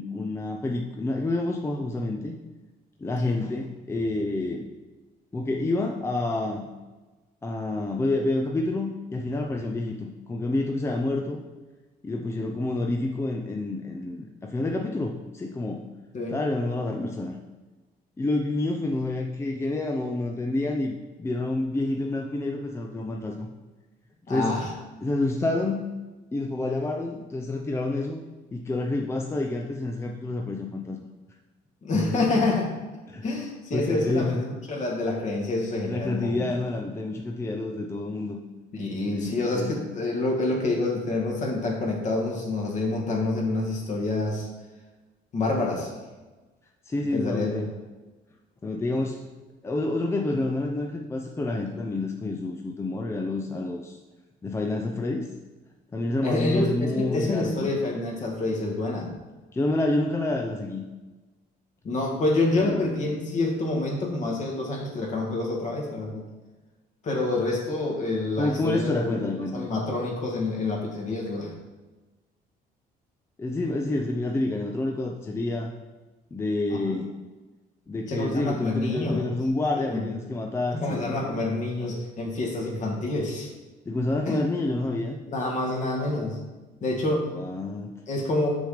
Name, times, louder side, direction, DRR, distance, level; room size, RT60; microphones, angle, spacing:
voice 1, 0.0-2.4 3.0-4.7 5.3-6.7 7.4-11.4 12.0-15.8 16.3-17.4 18.2-23.5 24.3-24.6 25.0-25.9 26.3-28.2 28.5-31.0 33.1-33.2 33.7-34.4 35.9-38.4 39.1-39.7 46.8-47.7 48.6-49.2 49.6-54.0 54.4-55.3 55.9-57.7 59.5-60.8 62.6-62.9 68.4-69.7 73.4-75.7 76.3-77.1 77.9-81.4 83.9-85.2 87.3-87.9, left 2 dB, 15° left, 1 dB, 0.5 m, -28 dB
voice 2, 24.3-24.7 31.8-32.7 33.2-36.5 38.7-44.5 45.3-45.9 47.1-47.7 56.2-59.1 61.8-66.2 67.0-71.5 76.9-77.0 78.1-79.4 79.7-80.1 80.7-83.5 84.2-84.4 85.3-86.4 86.8-87.3 88.1-88.5, left 2 dB, 45° left, 0 dB, 1.9 m, -27 dB
6.2 x 5.8 x 5.0 m, 1.2 s
cardioid pair, 135°, 17 cm